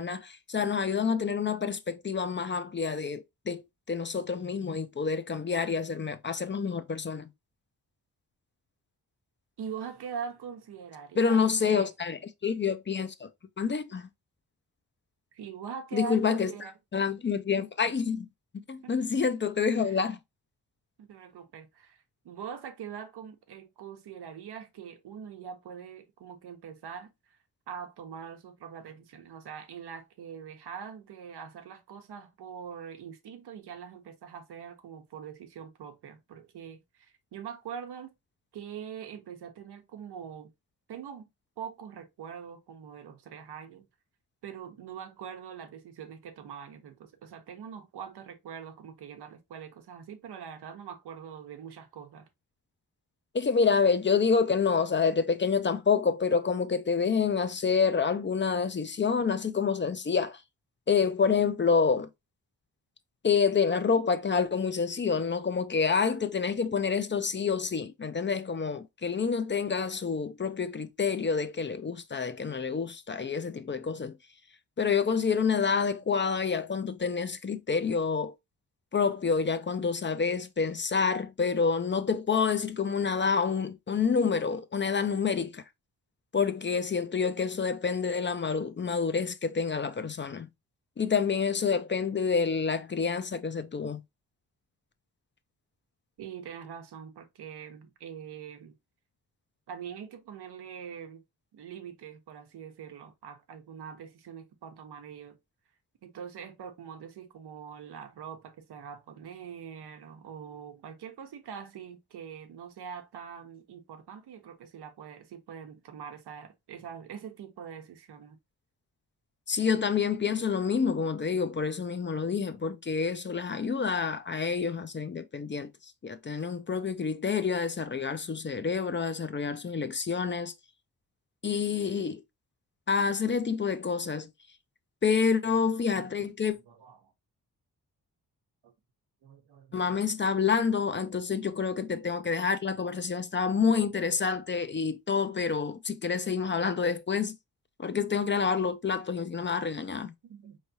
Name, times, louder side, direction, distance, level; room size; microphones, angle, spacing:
voice 1, 0.0-3.6 3.9-7.3 11.2-13.3 13.6-14.1 15.9-16.5 16.9-18.3 18.7-20.2 53.3-60.4 60.9-62.1 63.2-74.1 74.8-78.3 78.9-85.6 86.3-90.5 91.0-94.0 119.5-125.7 126.0-130.5 131.4-132.2 132.9-134.3 135.0-136.6 139.7-147.3 147.8-150.1, left 5 dB, 30° left, 0.5 m, -28 dB
voice 2, 9.6-11.9 15.3-16.7 18.8-19.1 19.8-20.0 21.0-27.4 27.7-38.1 38.5-40.5 40.9-41.3 41.6-43.9 44.4-52.3 96.2-98.7 99.7-101.2 101.5-105.4 106.0-118.4 135.6-137.1 138.6-138.7 139.2-140.0 149.3-149.5 150.2-150.6, right 7 dB, 90° right, 0.9 m, -43 dB
4.4 x 3.2 x 2.7 m
cardioid pair, 75°, 38 cm